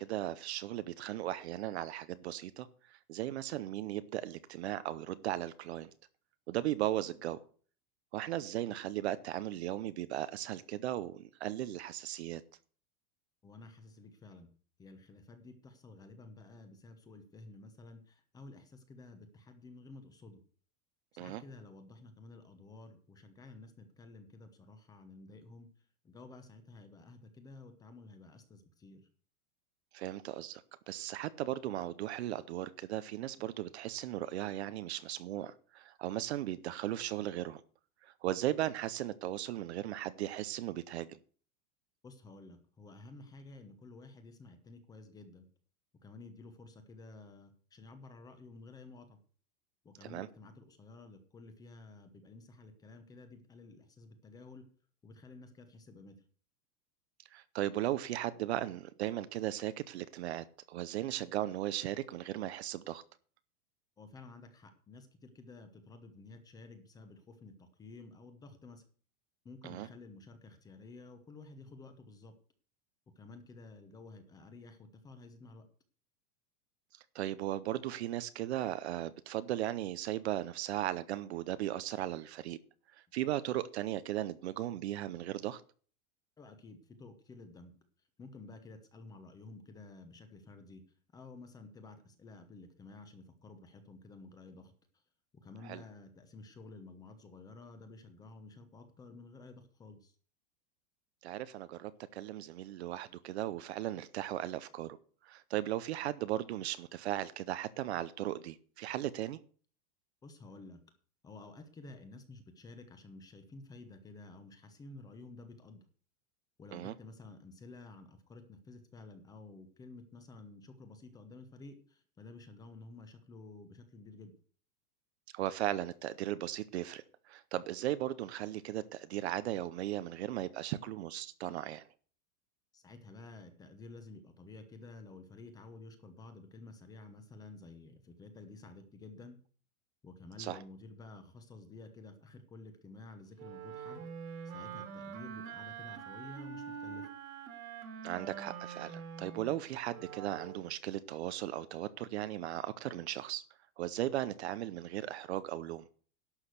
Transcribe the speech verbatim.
كده في الشغل بيتخانقوا أحيانا على حاجات بسيطة، زي مثلا مين يبدأ الاجتماع أو يرد على الكلاينت، وده بيبوظ الجو. واحنا ازاي نخلي بقى التعامل اليومي بيبقى أسهل كده ونقلل الحساسيات؟ هو أنا حاسس بيك فعلًا، هي الخلافات دي بتحصل غالبًا بقى بسبب سوء الفهم مثلًا أو الإحساس كده بالتحدي من غير ما تقصده، ساعات امم كده لو وضحنا كمان الأدوار وشجعنا الناس نتكلم كده بصراحة عن اللي مضايقهم، الجو بقى ساعتها هيبقى أهدى كده والتعامل هيبقى أسلس بكتير. فهمت قصدك، بس حتى برضو مع وضوح الأدوار كده في ناس برضو بتحس إن رأيها يعني مش مسموع، أو مثلا بيتدخلوا في شغل غيرهم. هو ازاي بقى نحسن التواصل من غير ما حد يحس إنه بيتهاجم؟ بُص هاقول لك، هو أهم حاجة إن كل واحد يسمع التاني كويس جدًا، وكمان يدّي له فرصة كده عشان يعبّر عن رأيه من غير أي مقاطعة، وكمان تمام. الاجتماعات القصيرة اللي الكل فيها بيبقى ليه مساحة للكلام كده، دي بتقلل الإحساس بالتجاهل وبتخلّي الناس كده تحس بقيمتها. طيب ولو في حد بقى إن دايما كده ساكت في الاجتماعات، هو ازاي نشجعه إن هو يشارك من غير ما يحس بضغط؟ هو فعلًا عندك حق، ناس كتير كده بتتردد إن هي تشارك بسبب الخوف من التقييم أو الضغط مثلًا، ممكن مهم. نخلّي المشاركة اختيارية وكل واحد ياخد وقته بالضبط، وكمان كده الجو هيبقى أريح والتفاعل هيزيد مع الوقت. طيب هو برضه في ناس كده آآ بتفضّل يعني سايبة نَفْسها على جنب، وده بيأثّر على الفريق. في بقى طُرق تانية كده ندمجهم بيها من غير ضغط؟ أيوه أكيد في طرق كتير للدمج، ممكن بقى كده تسألهم عن رأيهم كده بشكل فردي، أو مثلًا تبعت أسئلة قبل الاجتماع عشان يفكروا براحتهم كده من غير أي ضغط، وكمان حلو. بقى تقسيم الشغل لمجموعات صغيرة ده بيشجعهم يشاركوا أكتر من غير أي ضغط خالص. أنت عارف أنا جرّبت أكلّم زميل لوحده كده وفعلًا ارتاح وقال أفكاره. طيب لو في حد برضه مش متفاعل كده حتى مع الطُرق دي، في حل تاني؟ بُص هاقول لك، هو أوقات كده الناس مش بتشارك عشان مش شايفين فايدة كده أو مش حاسين إن رأيهم ده بيتقدّر، ولو اهم. جبت مثلًا أمثلة عن أفكار اتنفذت فعلًا أو كلمة مثلًا شكر بسيطة قدّام الفريق، فده بيشجعهم إن هم يشاركوا بشكل كبير جدًا. هو فعلًا التقدير البسيط بيفرق. طب إزاي برضه نخلّي كده التقدير عادة يومية من غير ما يبقى شكله مصطنع يعني؟ ساعتها بقى التقدير لازم يبقى طبيعي كده لو الفريق اتعود يشكر بعض بكلمة سريعة مثلًا زي فكرتك دي ساعدتني جدًا، وكمان لو صح. المدير بقى خصص دقيقة كده في آخر كل اجتماع لذكر مجهود حد، ساعتها التقدير بيبقى عادة كده عفوية ومش متكلفة. عندك حق فعلا. طيب ولو في حد كده عنده مشكلة تواصل أو توتر يعني مع أكتر من شخص، هو إزاي بقى نتعامل من غير إحراج أو لوم؟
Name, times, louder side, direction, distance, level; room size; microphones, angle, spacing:
voice 1, 0.0-5.9 6.5-7.4 8.1-12.4 21.2-21.4 29.9-37.6 38.0-41.2 50.0-50.3 57.3-63.0 69.6-69.9 76.9-82.6 82.9-85.6 95.7-95.8 101.2-105.0 105.2-109.4 116.7-116.9 125.3-131.8 140.4-140.6 148.0-153.4 153.8-155.8, right 13 dB, 50° right, 0.7 m, -37 dB
voice 2, 13.4-14.5 14.8-20.4 21.1-25.7 26.0-29.1 42.0-45.5 46.0-49.2 49.8-54.6 55.0-56.1 64.0-68.8 69.4-72.3 73.2-75.7 86.4-87.7 88.2-90.8 91.1-94.7 95.4-100.1 110.2-110.8 111.2-115.8 116.6-124.3 132.7-139.4 140.0-144.0 144.5-147.1, left 3 dB, 10° left, 0.9 m, -52 dB
Wind instrument woodwind instrument, 143.4-150.7, right 7 dB, 70° right, 2.7 m, -45 dB
11.5 x 6.3 x 8.0 m
supercardioid pair, 175°, 44 cm